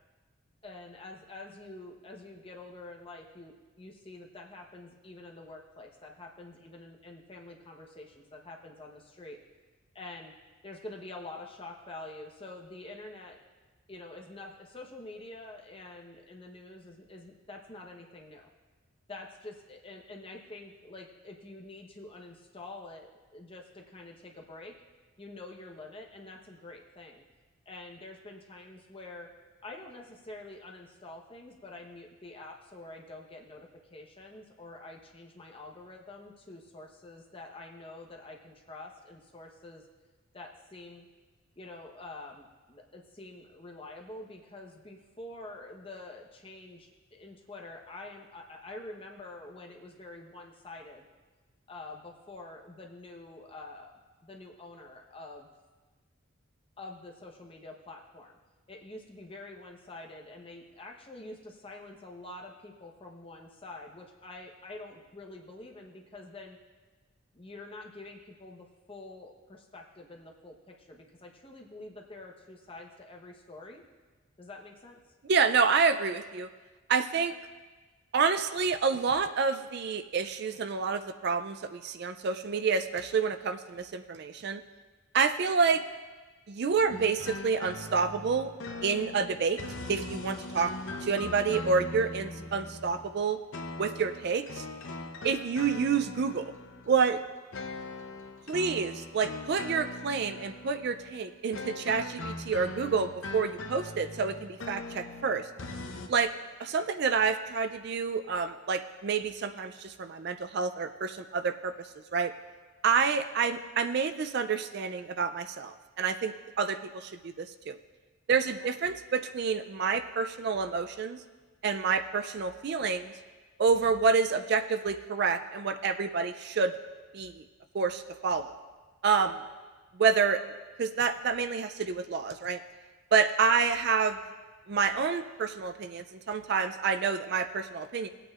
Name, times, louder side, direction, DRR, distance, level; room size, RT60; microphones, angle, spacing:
voice 1, 0.6-9.4 9.9-10.3 10.6-13.4 13.9-18.5 19.1-24.7 25.2-27.2 27.7-29.3 29.6-39.8 40.3-41.0 41.6-51.1 51.7-53.9 54.2-55.5 56.8-58.4 58.7-66.6 67.3-73.8 74.4-75.0 118.4-118.7, left 2 dB, 25° left, 1 dB, 0.9 m, -47 dB
voice 2, 75.3-76.5 76.9-77.3 78.1-84.6 85.1-85.8 86.5-88.5 88.8-89.6 89.9-90.7 91.0-93.4 93.8-94.6 95.2-96.5 96.9-97.2 98.5-105.5 106.1-106.3 106.6-112.3 112.8-117.8 118.3-121.2 121.6-123.1 123.6-126.7 127.1-127.4 127.7-128.6 129.0-129.4 129.9-130.4 130.8-132.6 133.1-134.2 134.7-138.1, right 5 dB, 50° right, 10 dB, 0.4 m, -28 dB
sound 1, 86.9-106.1, left 2 dB, 60° left, 0.8 m, -41 dB
18.5 x 8.9 x 2.4 m, 1.3 s
head